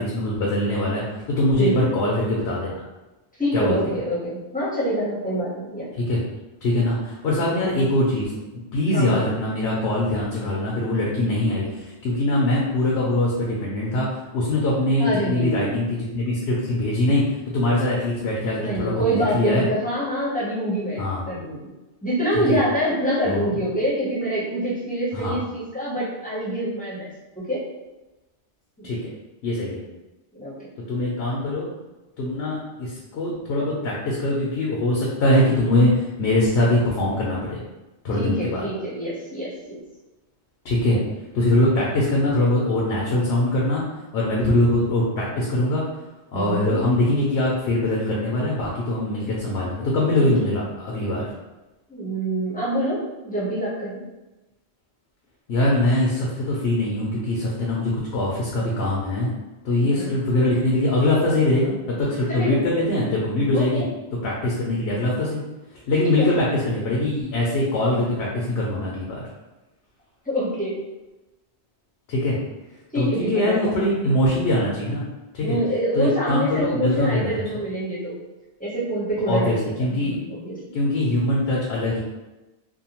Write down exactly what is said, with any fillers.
कुछ ना कुछ बदलने वाला है, तो तू मुझे एक बार कॉल करके बता देना, ठीक क्या है, बोलती है? Okay, okay. हाँ, चलेगा, कोई बात नहीं है। ठीक है, ठीक है ना। और साथ में यार एक और चीज़, प्लीज़ हाँ, याद हाँ। रखना मेरा कॉल ध्यान से उठा लेना, फिर वो लड़की नहीं आई, क्योंकि ना मैं पूरा का पूरा उस पर डिपेंडेंट था। उसने तो अपने जितनी भी अरे! राइटिंग थी, जितनी भी स्क्रिप्ट थी भेजी नहीं, तो तुम्हारे साथ एटलीस्ट बैठ के आज मैंने थोड़ा नहीं, बहुत कोई लिख बात नहीं, लिया है। अभी हाँ, हाँ, कर लूँगी मैं, हाँ, कर लूँगी। जितना ठीक मुझे है। आता है उतना कर तो लूँगी, ओके? क्योंकि मेरा कुछ एक्सपीरियंस नहीं है हाँ, इस चीज़ का, but I will give my best, okay? ठीक है, ये सही है। ओके। तो तुम एक काम करो, तुम ना इसको थोड़ा बहुत प्रैक्टिस करो, क्योंकि हो सकता है कि तुम्हें मेरे साथ ही परफॉर्म करना पड़े थोड़े ठीक दिनों है, के बाद। ठीक है। Yes, yes, yes. ठीक है, तो थोड़ी बहुत प्रैक्टिस करना, थोड़ा बहुत और नेचुरल साउंड करना, और मैं भी थोड़ी बहुत और प्रैक्टिस करूँगा। हुँ, और हुँ। हम देखेंगे कि क्या फेरबदल करने वाला है, बाकी तो हम मिलकर संभालेंगे। तो कब मिलोगे ठीक तुम है। जरा अगली बार? उम, आप बोलो, जब भी करते हैं। यार मैं इस हफ्ते तो फ्री नहीं हूँ, क्योंकि इस हफ्ते ना मुझे कुछ ऑफिस का भी काम है। तो ये हुँ। स्क्रिप्ट वगैरह लिखने के लिए अगला हफ्ता सही रहेगा, तब तक स्क्रिप्ट कंप्लीट चलेगा। कर लेते हैं, जब कंप्लीट हो ओके। जाएगी तो प्रैक्टिस करने के लिए अगला हफ्ता सही। लेकिन ठीक है। मिलकर प्रैक्टिस करनी पड़ेगी, ऐसे कॉल करके प्रैक्टिस नहीं करूँगा मैं अगली बार। ओके। ठीक है, तो ठीक है, क्योंकि ठीक है, यार नो वो थोड़ी प्रॉब्लम। इमोशन भी आना चाहिए ना। ठीक है, वो तो वो एक काम सामने से करो, मिलता इमोशन हूँ फिर आएगा मैं जब तुमसे। हम मिलेंगे तो। ऐसे फ़ोन पे थोड़ा नहीं ऑब्वियसली, मिलता। क्योंकि ऑब्वियसली। क्योंकि ह्यूमन टच अलग ही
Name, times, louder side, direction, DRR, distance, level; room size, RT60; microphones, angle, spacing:
voice 1, 0.0-2.7 3.5-3.8 6.0-6.2 6.6-8.4 8.7-19.7 21.0-21.2 22.5-22.6 23.3-23.5 25.1-25.3 28.8-29.1 29.4-29.8 30.9-31.7 32.2-37.6 38.0-38.6 40.6-41.0 41.3-43.8 44.1-45.8 46.3-51.3 55.5-59.3 59.6-63.8 64.2-65.4 65.7-69.2 72.1-72.4 73.0-75.0 75.3-75.6 75.9-77.4 79.3-80.2 80.7-82.0, left 1 dB, 75° left, -4 dB, 0.9 m, -22 dB
voice 2, 3.4-5.9 8.9-9.3 15.0-15.8 18.6-21.6 22.0-27.1 27.5-27.6 28.8-28.9 30.3-30.5 38.2-39.8 40.9-41.0 46.3-46.8 49.8-49.9 50.2-50.3 51.9-53.0 53.2-54.0 60.0-60.1 62.3-62.6 63.5-63.9 66.2-66.3 70.3-70.8 72.9-73.7 75.4-78.1 78.6-79.6 79.9-80.7, equal, 10° left, -8 dB, 0.6 m, -26 dB
2.6 x 2.2 x 2.8 m, 1.1 s
omnidirectional pair, 1.2 m